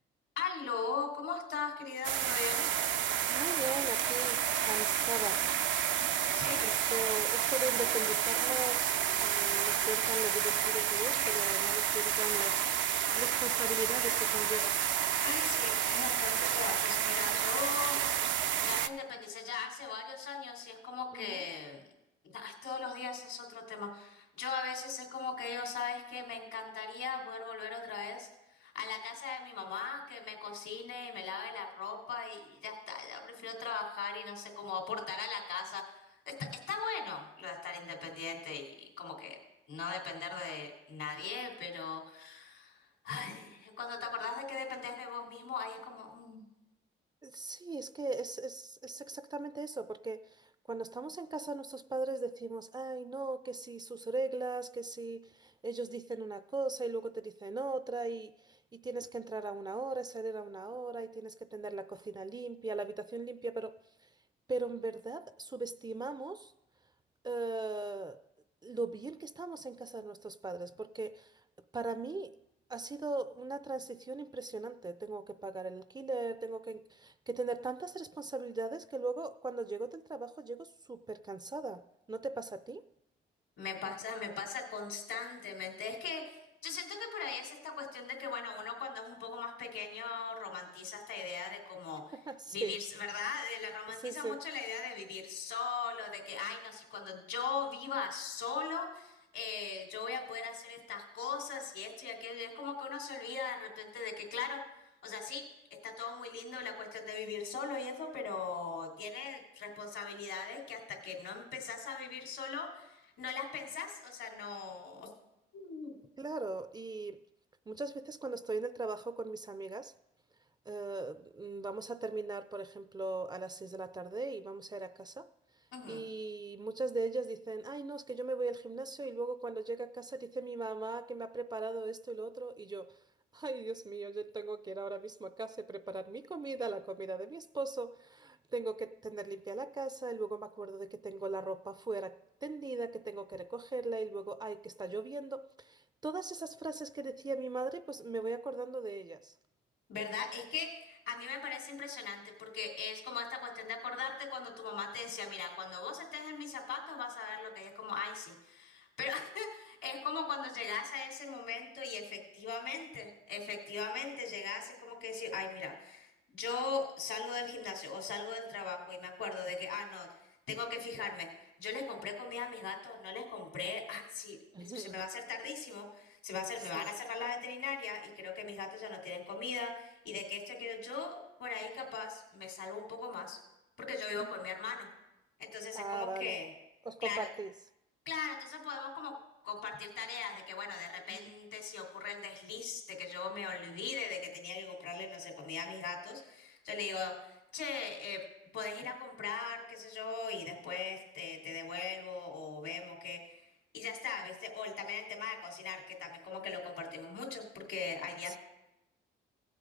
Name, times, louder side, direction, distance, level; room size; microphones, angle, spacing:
voice 1, 0.4-2.7 6.3-6.7 15.2-18.0 18.6-21.8 22.3-39.4 39.7-46.4 83.6-92.1 92.5-104.6 105.0-105.4 105.8-115.1 115.5-116.0 125.7-126.0 149.9-170.1 170.5-183.4 183.8-184.9 185.4-186.5 187.0-187.3 188.1-189.1 189.4-198.2 198.5-203.2 203.7-208.4, left 6 dB, 85° left, 2.9 m, -40 dB
sound 1, 2.0-18.9, right 10 dB, 75° right, 0.5 m, -30 dB
voice 2, 3.3-5.4 6.6-12.6 13.1-14.8 21.1-21.4 47.2-63.7 64.5-66.5 67.2-68.2 68.6-71.3 71.7-72.3 72.7-81.8 82.1-82.8 92.1-92.8 94.0-94.4 116.2-117.2 117.7-119.9 120.7-125.3 125.9-133.0 133.3-142.2 142.4-149.3 174.5-175.1 176.7-176.8 185.7-186.4 186.9-187.5 191.1-191.3 208.3-208.4, right 3 dB, 20° right, 0.4 m, -39 dB
16.5 x 8.1 x 3.8 m
cardioid pair, 90°, 20 cm